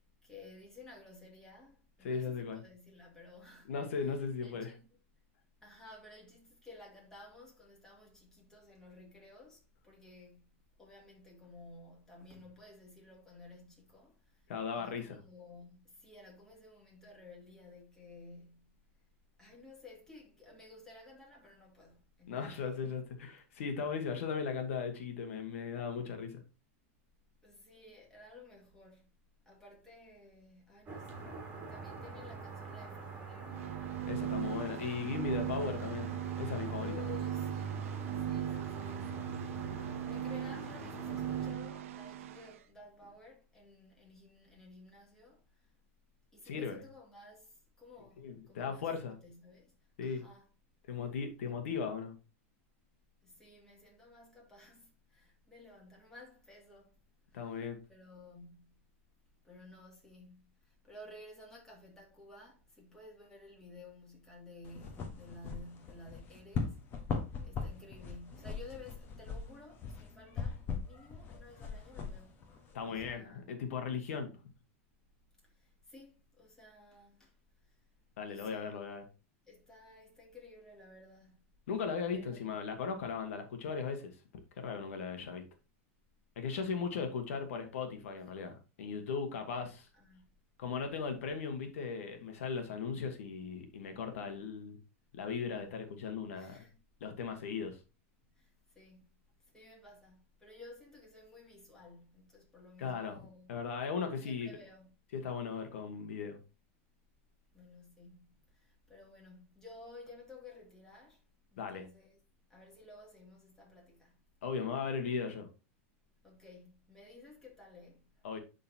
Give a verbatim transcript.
que dice una grosería, Sí, no ya sé sé si puedo cuál. decirla, pero No sé, no sé si se el puede. chiste, ajá, pero el chiste es que la cantábamos cuando estábamos chiquitos en los recreos, porque obviamente como también no puedes decirlo cuando eres chico, Claro, daba era risa. como, sí, era como ese momento de rebeldía de que, ay, no sé, es que me gustaría cantarla, pero no puedo. No, ya sé, Entonces, ya sé. Sí, está buenísima. Yo también la cantaba de chiquito y me, me daba mucha risa. sí, era lo mejor. Aparte, ay, no sé, también tiene la canción la de Frijoles. Esa está muy buena. Y Give Me the Power también. Esa es mi favorita. Uy, sí, sí, sí, sí, sí, sí. La que me da más risa es escuchar la de Give Me That Power en, en, gim- en el gimnasio y sí me siento Sirve. como más, como, Sí, te como da más fuerza. fuerte, ¿sabes? Sí. Ajá, Te moti- te motiva, ¿o no? sí, me siento más capaz de levantar más peso, Está muy bien. pero, pero no, sí. Pero regresando a Café Tacuba, si puedes ver el video musical de, de la, de la de Eres, está increíble. O sea, yo de vez, te lo juro, sin falta, mínimo una vez al año lo veo. Está O muy bien. sea, Es tipo de religión. sí, o sea, Dale, no lo voy a ver, lo sé, voy a ver. está, está increíble la verdad. Nunca la había visto Pero encima. La conozco a la banda, la escuché varias veces. Qué raro nunca la haya visto. Es que yo soy mucho de escuchar por Spotify en realidad. En YouTube, capaz. ah, Como no tengo el premium, viste, me salen los anuncios y, y me corta el- la vibra de estar escuchando una, los temas seguidos. sí, sí me pasa. Pero yo siento que soy muy visual, entonces por lo Claro, mismo es verdad. Hay unos que siempre sí, veo. sí está bueno ver con video. Bueno, sí. Pero bueno, yo ya me tengo que retirar, Dale. entonces a ver si luego seguimos esta plática. Obvio, me voy a ver el video yo. Ok, me dices qué tal, ¿eh? Obvio.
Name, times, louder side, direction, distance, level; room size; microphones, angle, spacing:
voice 1, 0.2-3.7 4.0-4.8 5.6-10.5 10.8-14.1 14.7-18.7 19.4-22.9 27.4-29.1 29.5-31.3 31.7-33.7 34.5-34.7 36.7-37.9 38.2-39.4 39.8-45.4 46.3-49.7 50.0-50.5 53.2-56.9 57.3-57.6 57.9-58.8 59.4-60.4 60.8-66.8 67.4-72.3 72.8-73.6 75.9-77.3 78.2-78.7 79.5-81.3 82.1-82.6 89.9-90.2 96.4-96.8 98.4-99.0 99.5-103.6 104.2-104.9 107.5-111.2 111.5-112.2 112.5-114.1 116.2-118.2, left 2 dB, 5° left, 2.4 m, -54 dB
voice 2, 2.0-2.6 3.7-4.7 14.5-15.2 22.3-26.4 34.1-36.1 36.4-36.9 46.4-46.8 48.2-49.2 50.0-50.2 50.9-52.1 57.3-57.8 72.7-74.3 78.2-79.0 81.7-84.1 84.6-85.4 86.4-89.9 90.6-94.8 95.1-96.6 97.0-97.8 102.8-103.2 103.5-104.5 105.1-106.4 111.6-111.9 114.4-115.5 118.2-118.4, left 6 dB, 75° left, 1.4 m, -37 dB
sound 1, 30.9-41.5, right 5 dB, 20° right, 2.1 m, -43 dB
sound 2, 33.4-42.5, right 11 dB, 75° right, 0.7 m, -39 dB
sound 3, 64.6-73.1, left 5 dB, 25° left, 1.2 m, -40 dB
11.0 x 3.9 x 2.8 m
supercardioid pair, 150°, 7 cm